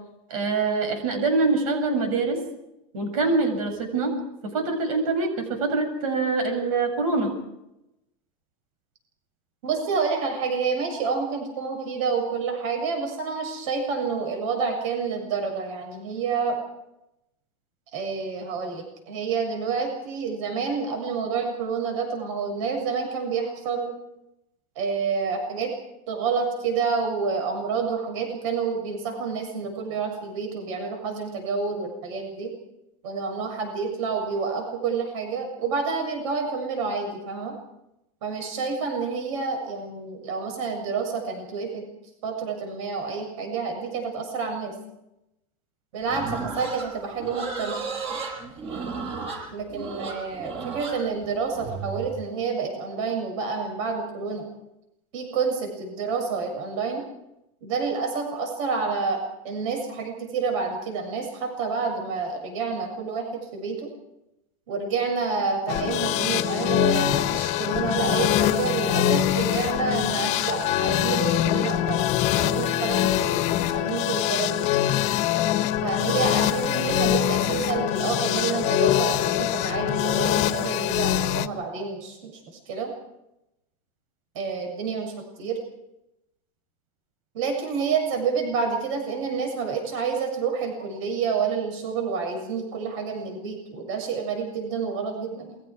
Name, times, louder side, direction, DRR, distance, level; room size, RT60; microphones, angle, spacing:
voice 1, 0.3-2.4 2.9-4.1 4.4-7.3, right 3 dB, 85° right, 5 dB, 7.8 m, -24 dB
voice 2, 9.6-16.6 17.9-23.9 24.8-25.8 26.1-32.5 33.0-37.6 38.2-41.8 42.2-44.7 45.9-47.8 49.5-54.4 55.1-57.0 57.6-63.9 64.7-74.7 75.8-82.4 82.7-82.9 84.3-85.6 87.3-95.6, right 5 dB, 65° right, 3 dB, 7.3 m, -28 dB
Livestock farm animals working animals, 46.1-52.1, right 4 dB, 35° right, 7.7 m, -34 dB
sound 1, 65.7-81.5, left 12 dB, 40° left, 1.4 m, -24 dB
28.5 x 23.0 x 4.9 m, 0.87 s
supercardioid pair, 155°, 18 cm